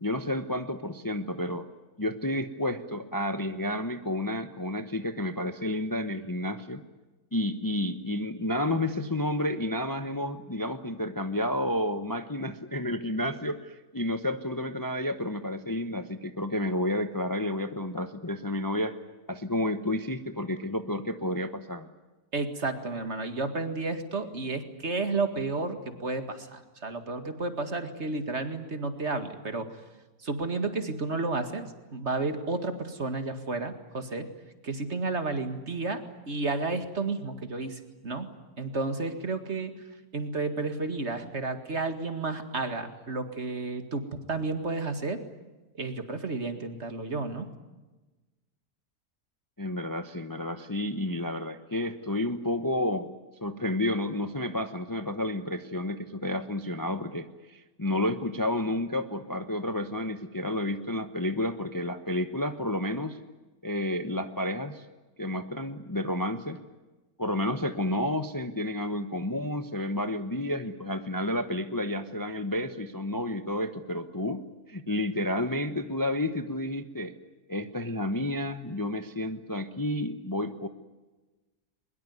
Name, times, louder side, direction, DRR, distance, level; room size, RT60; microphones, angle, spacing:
voice 1, 0.0-1.7 2.0-6.8 7.3-19.0 19.3-21.9 49.6-53.1 53.4-63.2 63.6-64.8 65.2-66.6 67.2-77.1 77.5-80.7, left 1 dB, 15° left, 9 dB, 0.9 m, -31 dB
voice 2, 22.3-29.8 30.2-31.7 31.9-34.3 34.6-38.3 38.6-39.7 40.1-45.2 45.7-47.5, right 3 dB, 45° right, 8 dB, 2.2 m, -32 dB
22.5 x 22.0 x 9.6 m, 1.2 s
omnidirectional pair, 1.7 m